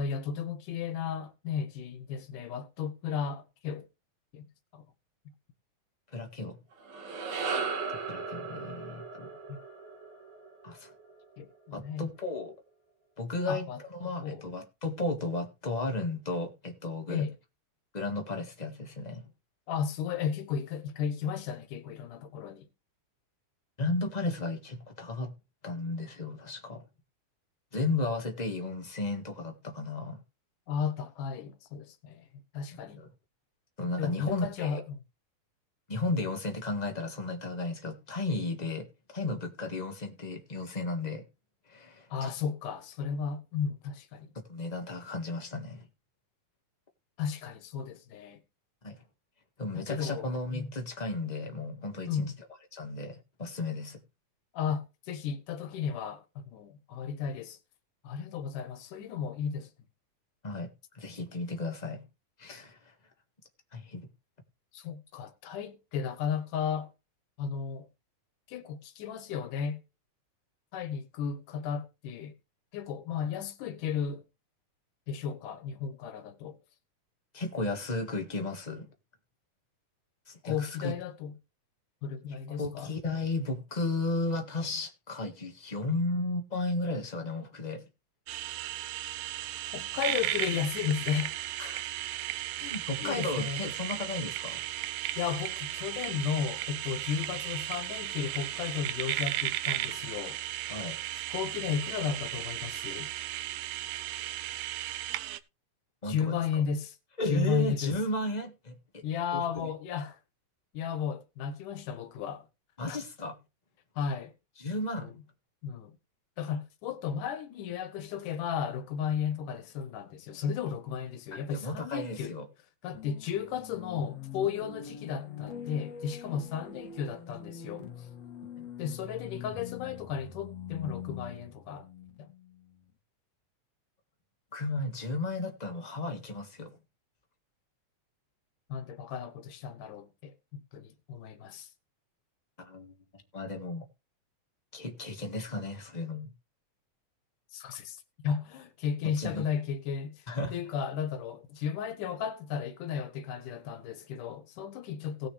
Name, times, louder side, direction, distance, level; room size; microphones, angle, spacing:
voice 1, 0.0-3.9 4.3-4.5 4.7-4.8 11.4-11.5 11.7-12.1 13.5-14.5 17.1-17.3 19.7-22.7 30.7-32.3 32.5-33.0 34.0-35.0 42.1-44.3 47.2-48.4 49.7-50.3 50.5-50.7 52.1-52.3 54.5-57.6 58.0-59.7 64.7-66.9 67.4-67.9 68.5-69.8 70.7-72.3 72.7-74.2 75.1-76.6 80.4-81.3 82.0-82.9 89.7-91.3 92.6-93.6 95.2-100.4 101.3-103.1 106.1-107.0 107.3-107.9 109.0-110.2 110.7-112.5 112.9-113.0 114.0-114.3 115.0-115.2 115.6-116.0 116.4-122.4 122.8-128.1 128.8-131.9 132.2-132.3 138.7-141.7 147.5-155.3, left 7 dB, 90° left, 2.8 m, -34 dB
voice 2, 6.1-6.6 8.0-9.3 10.6-10.9 11.7-12.5 13.2-17.2 17.9-19.2 23.8-25.3 25.6-26.8 27.7-30.2 33.0-33.1 33.8-34.8 35.9-41.3 41.7-42.3 44.5-45.9 48.8-49.0 49.6-52.3 52.7-54.0 60.4-60.7 60.9-62.0 62.4-62.9 63.7-64.1 77.3-78.9 80.3-80.9 82.5-87.8 91.6-91.8 92.7-94.6 100.7-101.0 106.0-106.3 107.2-109.0 109.3-109.7 112.8-113.3 114.6-115.1 121.5-122.5 128.6-128.7 134.5-136.8 142.6-142.9 143.3-143.8 144.7-146.3 149.2-149.5 150.3-150.5, left 2 dB, 25° left, 0.9 m, -34 dB
sound 1, 6.7-11.2, right 5 dB, 70° right, 3.5 m, -37 dB
sound 2, 88.3-105.4, right 14 dB, 90° right, 2.3 m, -35 dB
sound 3, 122.9-132.8, left 8 dB, 60° left, 2.5 m, -44 dB
18.5 x 6.4 x 3.3 m
omnidirectional pair, 3.6 m